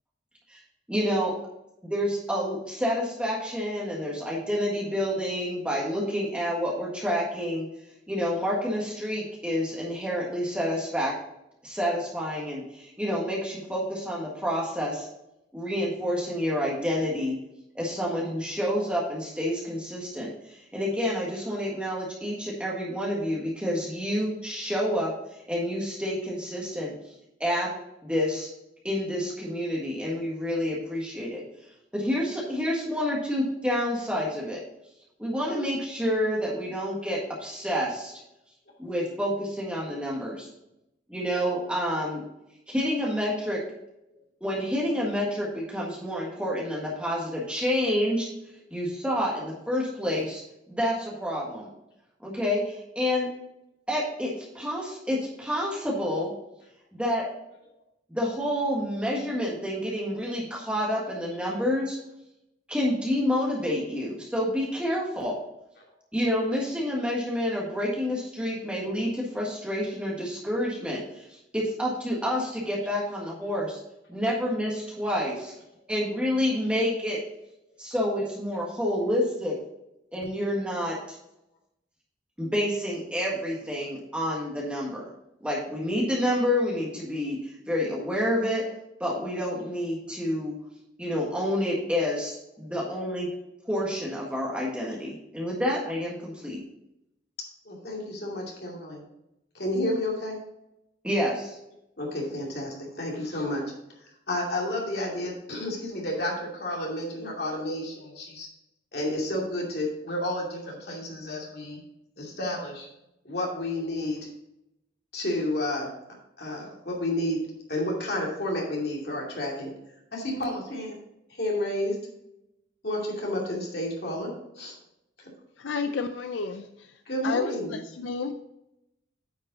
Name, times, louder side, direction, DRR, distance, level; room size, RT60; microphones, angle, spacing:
voice 1, 0.9-1.3 1.8-7.7 8.1-11.1 11.6-15.1 15.5-17.3 17.8-25.1 25.5-26.9 27.4-27.7 28.0-28.5 28.8-31.4 31.9-34.6 35.2-38.1 38.8-40.5 41.1-42.2 42.7-43.6 44.4-48.3 48.7-50.4 50.7-51.7 52.2-53.3 53.9-56.3 56.9-57.2 58.1-62.0 62.7-65.3 66.1-71.3 71.5-73.8 74.1-75.5 75.9-77.2 77.8-79.6 80.1-81.0 82.4-85.1 85.4-87.4 87.7-88.6 89.0-90.5 91.0-92.3 92.6-93.3 93.7-96.6 101.0-101.6, equal, 5° right, -4 dB, 1.6 m, -28 dB
voice 2, 97.7-99.0 99.5-100.4 102.0-103.7 104.3-108.5 108.9-111.8 112.2-112.9 113.2-114.3 115.1-115.9 116.4-119.7 120.1-121.0 121.4-122.0 122.8-124.8 125.2-125.3 127.1-127.8, left 1 dB, 55° left, -2 dB, 2.5 m, -31 dB
voice 3, 125.6-126.7 127.2-128.3, left 5 dB, 80° left, 8 dB, 0.5 m, -31 dB
9.3 x 5.3 x 4.1 m, 0.84 s
head